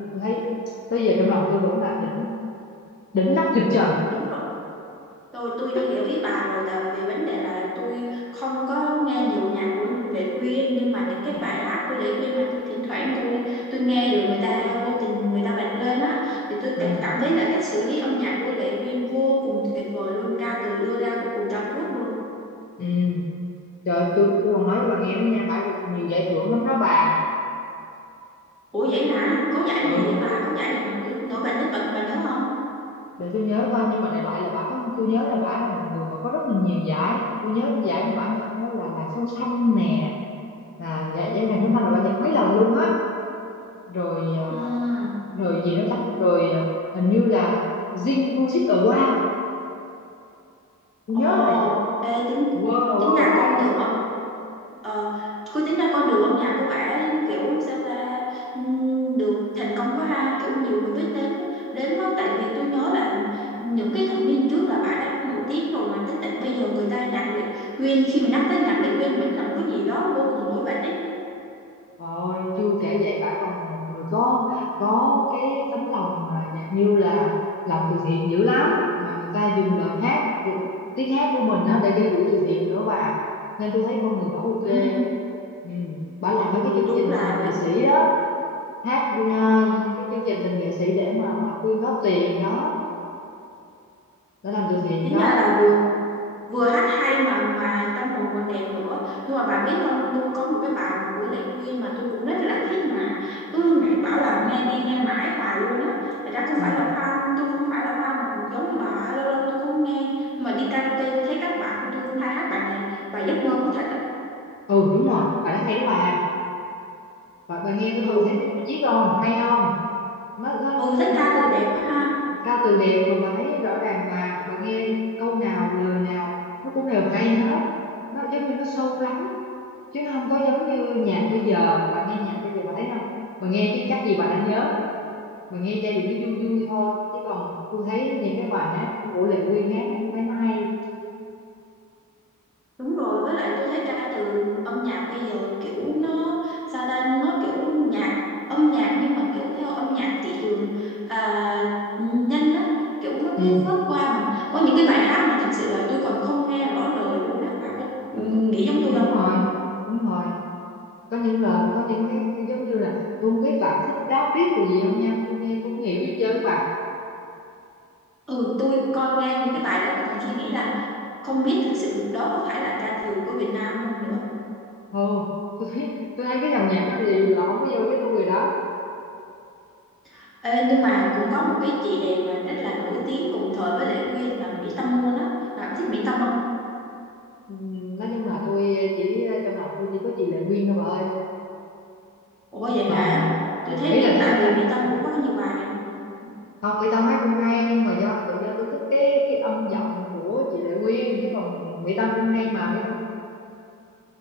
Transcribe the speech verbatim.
thấy tới giờ trong lòng tôi vẫn là đỉnh đỉnh nóc trực trời. Đúng rồi. Tôi tôi tôi hiểu ý bà rồi, tại vì vấn đề là tôi không có nghe nhiều nhạc của Lệ Quyên, nhưng mà những cái bài hát của Lệ Quyên mà thỉnh thoảng tôi tôi nghe được người ta vô tình người ta bật lên á, thì tôi cảm, cảm thấy là cái xử lý âm nhạc của Lệ Quyên vô cùng tuyệt vời luôn, ra từ đưa ra của cụ Trầm Quốc luôn. Ừ. Trời, tôi tôi còn nói cho bà nghe đó nha, bà được nhiều giải thưởng lắm đó bà. Ủa vậy hả? Có giải gì vậy bà? Có giải nổi bật nhất bật bà nhớ không? Để tôi nhớ coi, nhưng mà đại loại là bà có, tôi nhớ là bà là một người mà có rất là nhiều giải. Tôi nhớ giải của bà đó là là Sâu Xanh nè, là giải giải này chúng ta là bà nhận mấy lần luôn á. Rồi à. rồi gì nữa ta? Rồi hình như là Zing Music Award. Nhớ này. Ê, tính, wow. tính ra con đường không? Ờ, cứ tính ra con đường âm nhạc của bà kiểu sao ta được thành công quá ha, kiểu nhiều người biết đến đến đó. Tại vì tôi nhớ là những cái thập niên trước là bà đã nổi tiếng rồi, mà tới tận bây giờ người ta nhạc Lệ Quyên, khi mà nhắc tới nhạc Lệ Quyên mình làm cái gì đó vô cùng nổi bật đấy. Ôi, chưa kể vậy bà còn có có cái tấm lòng mà nhạc như là làm từ thiện dữ lắm, mà người ta dùng lời hát dùng tiếng hát của mình để gây quỹ từ thiện nữa bà, nên tôi thấy con người đó ok. Ừ. Ừ. Bà làm mấy cái chương trình là nghệ sĩ đó, hát cái chương trình tình nghệ sĩ để mà, mà quyên góp tiền đó để làm từ thiện. Chính đó là vừa vừa hát hay mà mà tâm hồn còn đẹp nữa. Nhưng mà bà biết không, tôi có một cái bài của Lệ Quyên mà tôi cũng rất là thích, mà cứ mẹ bảo là nghe nghe nghe mãi hoài luôn á. Thật ra không phải là fan, tôi không phải là fan mà cũng giống như bà, lâu lâu tôi cũng nghe, mà đi karaoke tôi thấy các bạn tôi cũng hay hát bài này, bài Giấc Mơ Có Thật á. Ừ đúng rồi, bài đó hay đó bà. Bà, bà nghe cái tôi thấy viết không, hay không? Nó, nó... Ừ, thích ca từ đẹp quá ha. Ca từ đẹp rồi bà thấy rõ ràng mà bà nghe câu nào, lời nào nó cũng đều hay hết. Nó giống như nó sâu lắm, chứ nó không có giống như nhạc bây giờ. Bà nghe nhạc bây giờ bà thấy không? Bà nghe cái chắc gì bà đã nhớ, bà nghe giai điệu nó vui vui thôi. Chứ còn tôi thấy những cái bài hát của Lệ Quyên hát thấy nó hay. Đúng rồi, với lại tôi thấy ca từ âm nhạc bây giờ kiểu nó sao ta, nó kiểu nhạc âm nhạc nhưng mà kiểu theo âm nhạc thị trường à, nhanh á, kiểu nó cứ phớt qua. Mà có những cái bài hát mà thật sự là tôi còn không nghe rõ lời luôn á, bạn có nghĩ giống tôi không? Đúng rồi, đúng rồi. Có những lời, có những cái giống như là tôi không biết bạn thích rap biết của gì không nha, tôi nghe cũng hiểu hết trơn bạn. Ừ, tôi con nghe những cái bài đó còn suy nghĩ là không biết thực sự đó có phải là ca từ của Việt Nam không nữa. Ồ, tôi thấy tôi thấy cái dòng nhạc nó gì là không có vô cái người đó. Ê, nhưng mà cũng có một cái chị đẹp mà rất là nổi tiếng cùng thời với Lệ Quyên là Mỹ Tâm luôn á. Bạn thích Mỹ Tâm không? Ừ, nói chung là tôi chỉ trong lòng tôi chỉ có chị Lệ Quyên thôi bà ơi. Ủa vậy hả? Tôi thấy hiện tại vì Mỹ Tâm cũng có nhiều bài. Không, Mỹ Tâm hát cũng hay, nhưng mà do tự nhiên tôi thích cái cái âm giọng của chị Lệ Quyên, chứ còn Mỹ Tâm cũng hay mà.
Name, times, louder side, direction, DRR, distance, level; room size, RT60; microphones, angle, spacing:
voice 1, 0.1-0.5 0.9-2.3 3.1-4.0 11.4-11.5 16.8-17.0 22.8-23.3 23.9-27.2 29.8-30.4 33.2-40.1 40.8-42.9 43.9-44.8 45.3-46.7 46.9-47.6 47.9-49.2 51.1-51.8 52.6-53.8 72.0-77.4 77.7-80.7 81.0-83.2 83.6-85.0 85.6-88.1 88.8-92.7 94.4-95.5 106.6-106.8 114.7-116.2 117.5-119.7 120.4-120.8 121.1-121.6 122.4-126.3 126.6-127.6 128.1-129.3 129.9-133.0 133.4-134.7 135.5-140.7 153.4-153.6 158.9-159.5 159.9-160.3 161.1-163.0 163.2-166.6 174.9-175.3 175.6-175.9 176.2-178.5 187.5-191.1 192.9-194.5 196.6-202.9, left 2 dB, 45° left, -3 dB, 0.3 m, -23 dB
voice 2, 5.3-22.1 28.7-32.4 44.5-45.2 51.1-51.7 52.0-52.5 53.0-54.0 54.8-70.9 84.6-85.0 86.4-87.6 89.3-89.8 95.0-95.8 96.5-114.0 118.0-118.3 120.8-122.1 142.8-148.1 148.5-151.7 152.0-157.8 158.1-159.1 168.3-170.9 171.2-174.2 180.1-185.3 185.6-186.3 192.5-193.2 193.6-195.7 196.2-196.3, equal, ahead, -9 dB, 0.8 m, -24 dB
5.2 x 3.3 x 2.8 m, 2.6 s
head